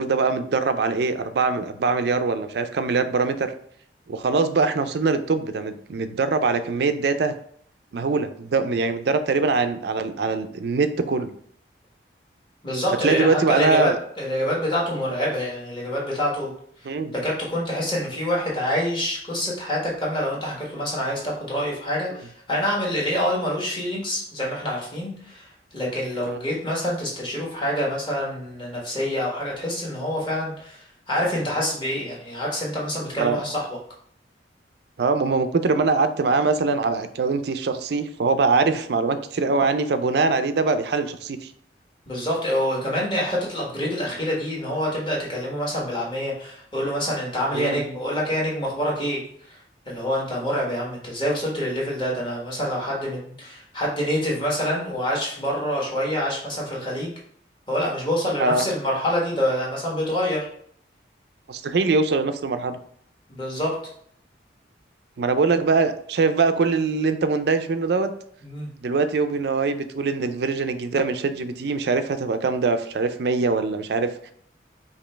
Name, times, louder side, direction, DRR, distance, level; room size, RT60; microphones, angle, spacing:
voice 1, 0.0-3.5 4.1-7.4 7.9-11.3 13.0-14.0 16.9-17.1 26.2-26.4 33.2-33.4 35.0-41.5 47.5-47.8 58.4-58.7 61.5-62.8 65.2-68.1 68.8-74.3, right 4 dB, 60° right, 10 dB, 0.4 m, -22 dB
voice 2, 12.6-13.9 14.2-16.5 17.1-33.8 42.1-49.6 49.8-57.1 57.7-60.5 63.3-63.8 68.4-68.7, equal, 25° left, -4 dB, 1.3 m, -26 dB
5.1 x 2.8 x 3.2 m, 0.64 s
head